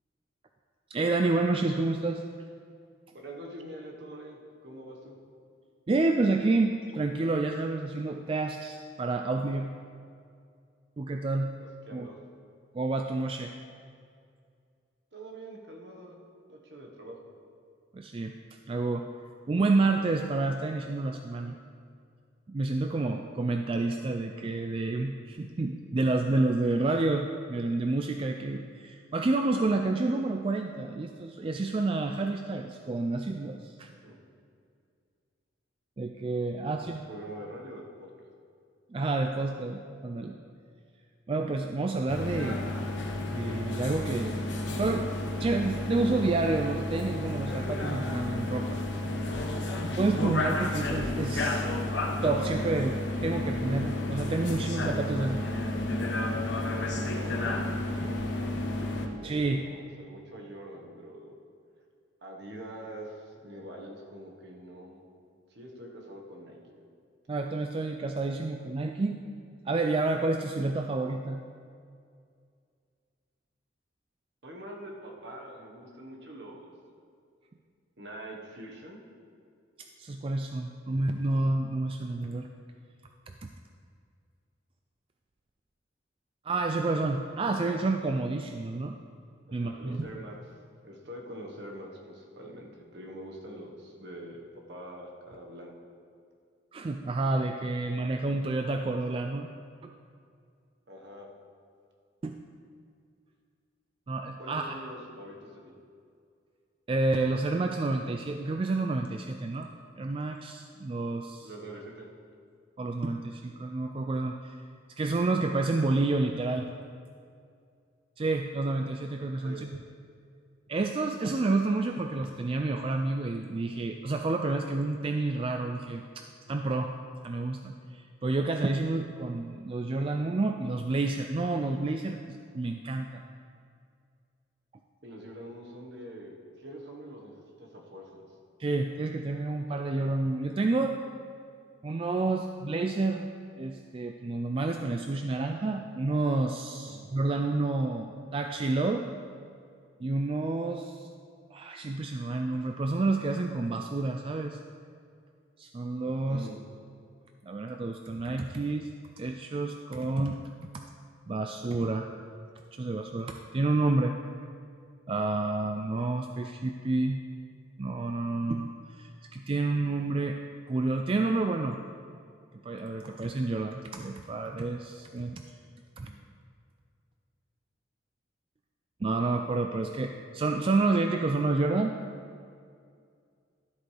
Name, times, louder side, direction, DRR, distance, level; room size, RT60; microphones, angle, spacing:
voice 1, 0.9-2.2 5.9-9.7 11.0-11.5 11.9-12.1 12.7-13.5 17.9-18.3 18.7-19.1 19.5-21.6 22.5-33.9 36.0-37.0 38.9-40.4 41.3-42.7 43.3-44.5 44.8-45.1 45.4-48.8 50.0-51.7 52.2-55.4 59.2-59.6 67.3-69.2 69.7-71.4 79.8-82.5 83.4-83.5 86.4-89.0 89.5-90.1 96.7-99.5 99.8-99.9 102.2-102.4 104.1-104.8 106.9-109.7 110.0-111.5 112.8-114.6 115.0-116.7 118.2-119.8 120.7-127.0 127.2-133.2 138.6-141.0 141.8-143.3 143.6-149.0 150.0-151.1 151.5-154.6 155.6-156.5 157.4-158.9 159.2-160.4 161.3-162.1 162.7-164.1 165.1-167.2 167.8-170.4 170.7-171.8 172.6-175.4 176.0-176.2 179.0-181.9, right 2 dB, 30° right, 4 dB, 0.3 m, -29 dB
voice 2, 3.1-5.2 11.9-12.2 15.1-16.2 16.5-17.2 34.0-34.2 36.5-38.1 56.9-58.7 59.1-61.4 62.2-65.0 65.5-66.8 74.4-76.7 78.0-79.0 89.5-90.3 90.8-94.4 94.7-95.7 100.9-101.3 104.4-105.7 111.4-112.1 119.4-119.6 135.0-138.2 146.8-147.0 156.2-156.7, right 1 dB, 65° right, 0 dB, 1.3 m, -44 dB
sound 1, 42.1-59.1, left 1 dB, 70° left, 1.0 m, -31 dB
12.5 x 7.9 x 3.3 m, 2.3 s
head